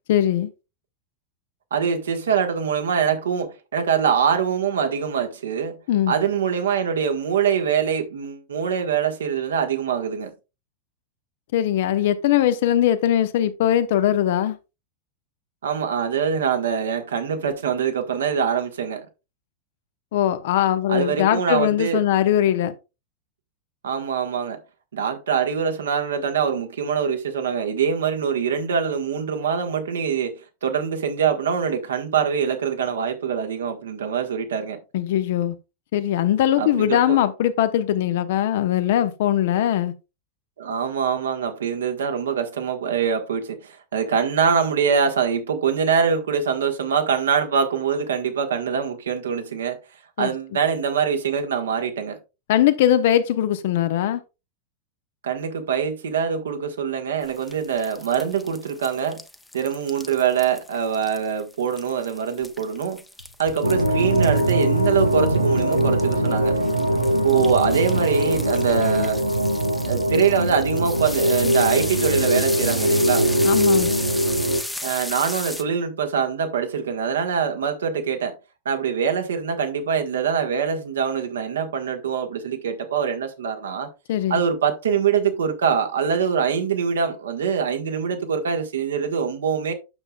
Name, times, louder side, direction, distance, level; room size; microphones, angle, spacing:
voice 1, 0.1-0.5 5.9-6.1 11.5-14.6 20.1-22.7 34.9-35.6 35.9-39.9 50.2-50.3 52.5-54.2 73.4-73.9 84.1-84.4, left 11 dB, 55° left, 0.8 m, -20 dB
voice 2, 1.7-5.7 6.1-10.3 15.6-19.1 20.9-22.0 23.8-24.6 24.9-34.8 36.6-37.2 40.6-49.8 50.2-52.2 55.2-59.2 59.5-63.0 63.4-66.6 67.2-69.2 69.8-73.3 74.8-78.3 78.7-83.9 84.3-89.7, right 7 dB, 65° right, 1.7 m, -24 dB
sound 1, 57.2-75.6, left 1 dB, 5° left, 0.9 m, -35 dB
sound 2, 63.2-71.1, left 2 dB, 75° left, 1.3 m, -41 dB
sound 3, 63.6-74.6, right 1 dB, 90° right, 1.0 m, -21 dB
9.0 x 7.1 x 2.4 m
figure-of-eight pair, 90°, 0 cm